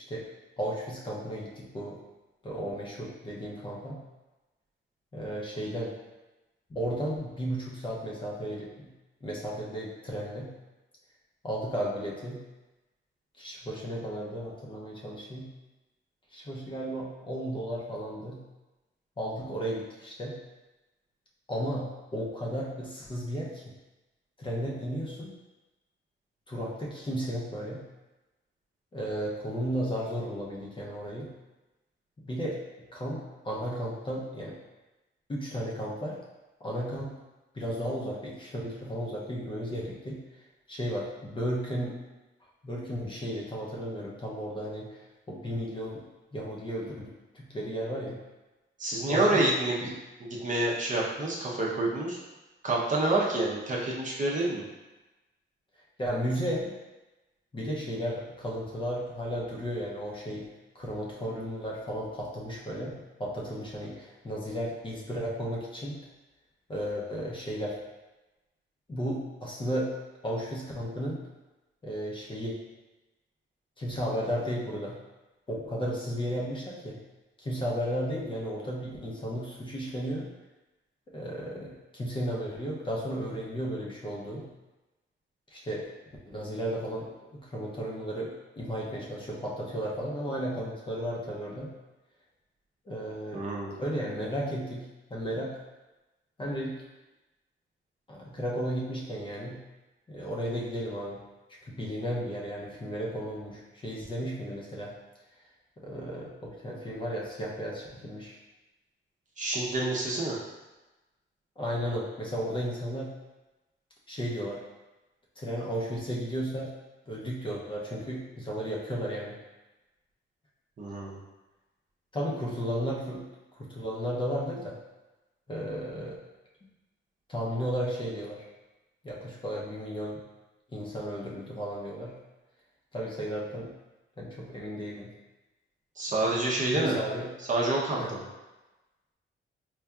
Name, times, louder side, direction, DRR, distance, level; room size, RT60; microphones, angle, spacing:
voice 1, 0.6-2.0 2.4-4.0 5.1-6.0 6.7-8.9 9.2-10.5 11.4-12.4 13.4-15.5 16.3-18.4 19.2-20.4 21.5-23.6 24.4-25.3 26.5-27.8 28.9-31.3 32.2-32.6 32.9-34.6 35.3-36.2 36.6-37.1 37.5-40.2 40.7-42.0 42.6-45.0 45.3-46.1 46.3-48.2 49.1-49.5 49.8-49.9 56.0-56.8 57.5-60.4 60.7-66.0 66.7-67.8 68.9-69.9 70.2-71.2 71.8-72.6 73.8-75.0 75.5-77.0 77.4-80.3 81.1-84.4 85.5-85.9 86.3-91.7 92.9-93.4 93.8-94.8 95.1-95.5 96.4-96.8 98.1-99.6 100.1-101.2 101.6-104.9 105.8-108.4 111.6-113.1 114.1-114.6 115.4-116.7 117.1-119.4 122.1-123.2 123.5-124.8 125.5-126.2 127.3-128.5 129.0-130.2 130.7-132.1 132.9-133.7 134.2-135.1 136.7-137.3 138.0-138.1, equal, 25° left, -4 dB, 0.6 m, -34 dB
voice 2, 48.8-49.8 50.2-52.2 52.6-54.6 93.3-93.7 109.4-110.4 120.8-121.2 136.0-137.0 137.5-138.2, right 2 dB, 40° right, -4 dB, 0.7 m, -28 dB
4.4 x 2.7 x 2.3 m, 1.1 s
wide cardioid pair, 150°, 21 cm